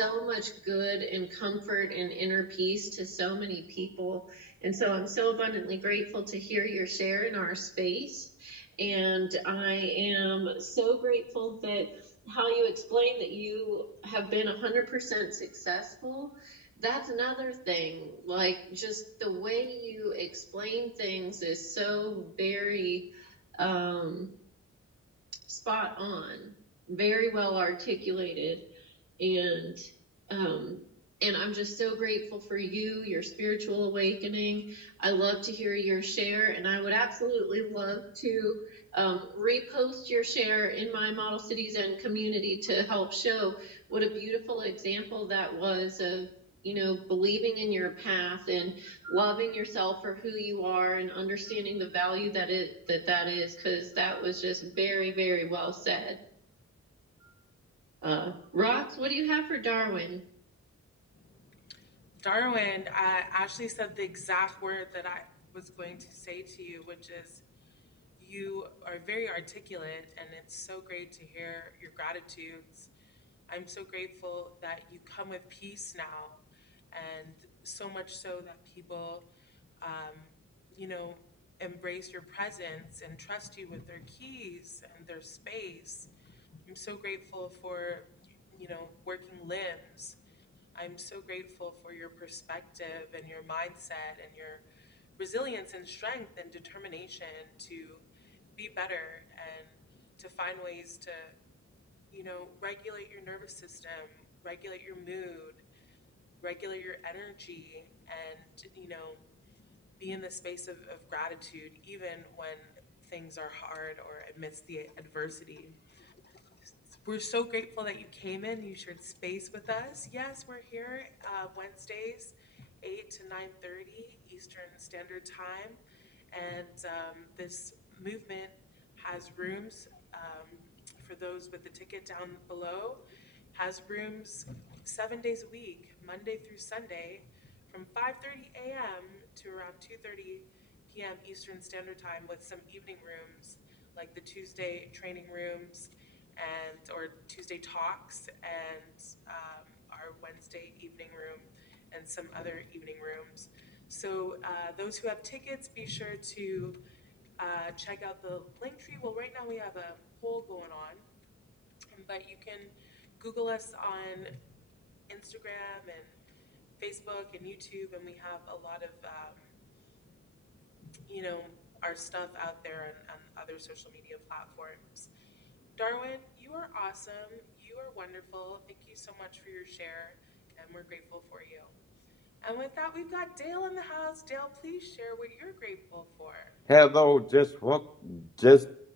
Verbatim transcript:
so much good and comfort and inner peace to so many people. And so I'm so abundantly grateful to hear your share in our space. And I am so grateful that how you explained that you have been one hundred percent successful. That's another thing, like just the way you explain things is so very um, spot on, very well articulated. And um, and I'm just so grateful for you, your spiritual awakening. I love to hear your share, and I would absolutely love to um, repost your share in my Model Cities and community to help show what a beautiful example that was of, you know, believing in your path and loving yourself for who you are and understanding the value that it that that is, because that was just very, very well said. Uh, Rox, what do you have for Darwin? Darwin uh, actually said the exact word that I was going to say to you, which is you are very articulate, and it's so great to hear your gratitudes. I'm so grateful that you come with peace now, and so much so that people, um, you know, embrace your presence and trust you with their keys and their space. I'm so grateful for, you know, working limbs. I'm so grateful for your perspective and your mindset and your resilience and strength and determination to be better and to find ways to, you know, regulate your nervous system, regulate your mood, regulate your energy, and, you know, be in the space of, of gratitude even when things are hard or amidst the adversity. We're so grateful that you came in, you shared space with us. Yes, we're here uh, Wednesdays, eight to nine thirty Eastern Standard Time. And um, this movement has rooms um, for those with the ticket down below, has rooms seven days a week, Monday through Sunday, from five thirty a m to around two thirty p m Eastern Standard Time, with some evening rooms like the Tuesday training rooms and or Tuesday talks and um, our Wednesday evening room and some other evening rooms. So uh, those who have tickets, be sure to uh, check out the Linktree. Well, right now we have a poll going on, but you can Google us on Instagram and Facebook and YouTube, and we have a lot of, um, you know, our stuff out there on, on other social media platforms. Darwin, you are awesome. You are wonderful. Thank you so much for your share, and we're grateful for you. And with that, we've got Dale in the house. Dale, please share what you're grateful for. Hello, just one, just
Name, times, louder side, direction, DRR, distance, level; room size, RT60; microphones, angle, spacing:
voice 1, 0.0-11.9 12.2-24.3 25.5-26.5 26.9-28.9 29.2-29.9 30.3-30.8 31.2-46.3 46.6-56.2 57.2-57.3 58.0-60.2, right 2 dB, 80° right, -2 dB, 4.6 m, -31 dB
voice 2, 61.1-65.3 65.5-67.8 68.2-73.2 73.5-80.3 80.7-81.2 81.6-90.5 90.7-101.3 102.1-106.0 106.4-109.2 109.5-112.7 113.0-116.7 117.0-140.4 140.9-161.0 161.9-164.4 165.1-169.8 170.1-170.2 170.8-171.5 171.8-178.6 178.9-180.1 180.6-181.7 182.1-186.6, left 3 dB, 35° left, 5 dB, 1.7 m, -41 dB
voice 3, 186.7-188.6, left 1 dB, 10° left, 9 dB, 1.1 m, -22 dB
26.0 x 15.5 x 3.0 m, 0.67 s
wide cardioid pair, 70°, 29 cm